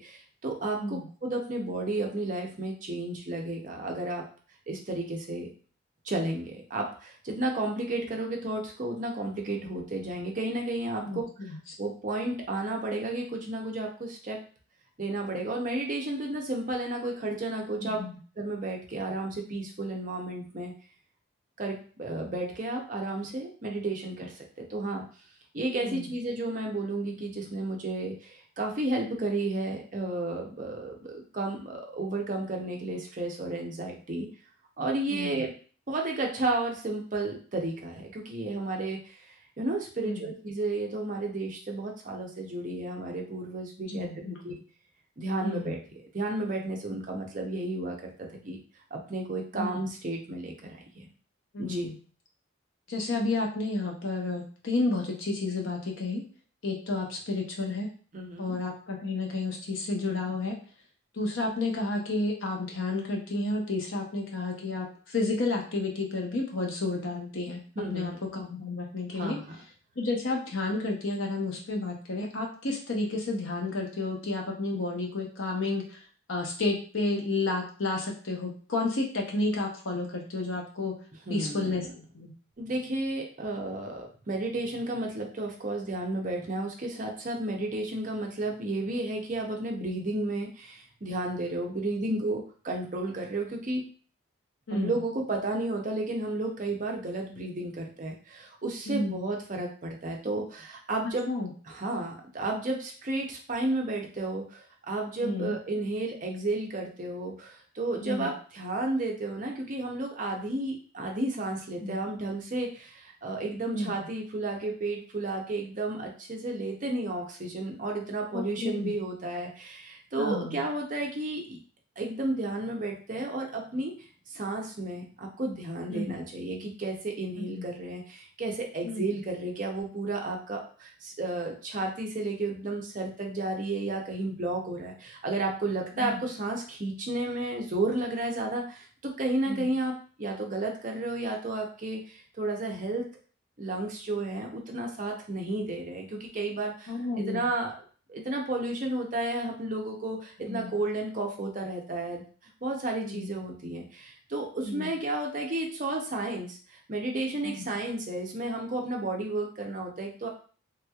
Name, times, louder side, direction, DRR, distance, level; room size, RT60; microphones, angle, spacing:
voice 1, 0.0-4.3 4.7-5.5 6.0-11.2 11.8-14.4 15.0-18.0 18.4-20.7 21.6-25.1 25.5-34.3 34.8-35.5 35.9-44.1 44.4-44.6 45.2-45.8 46.1-48.6 48.9-51.0 51.6-51.9 58.1-58.6 67.8-68.2 69.1-69.6 81.3-81.9 82.6-93.8 94.7-101.3 101.7-121.6 122.0-143.1 143.6-147.7 148.1-152.2 152.6-160.3, right 2 dB, 40° right, 1 dB, 0.6 m, -32 dB
voice 2, 11.0-11.6 17.8-18.2 25.8-26.1 35.1-35.4 40.0-40.3 43.9-44.6 45.4-45.8 46.9-47.0 49.5-49.8 51.5-51.9 52.9-56.2 56.6-57.9 58.4-60.6 61.1-67.6 67.9-69.4 70.0-76.0 76.3-80.9 81.3-82.3 94.7-95.0 98.9-99.2 101.3-101.5 105.2-105.5 108.0-108.3 111.8-112.0 113.6-114.0 118.3-118.9 120.2-120.6 125.9-126.2 127.4-127.7 128.8-129.1 135.9-136.2 139.5-139.7 146.9-147.4 150.4-150.7 153.0-153.3 154.6-154.9 157.4-157.7, left 2 dB, 70° left, 0 dB, 0.8 m, -31 dB
3.3 x 2.9 x 2.3 m, 0.41 s
head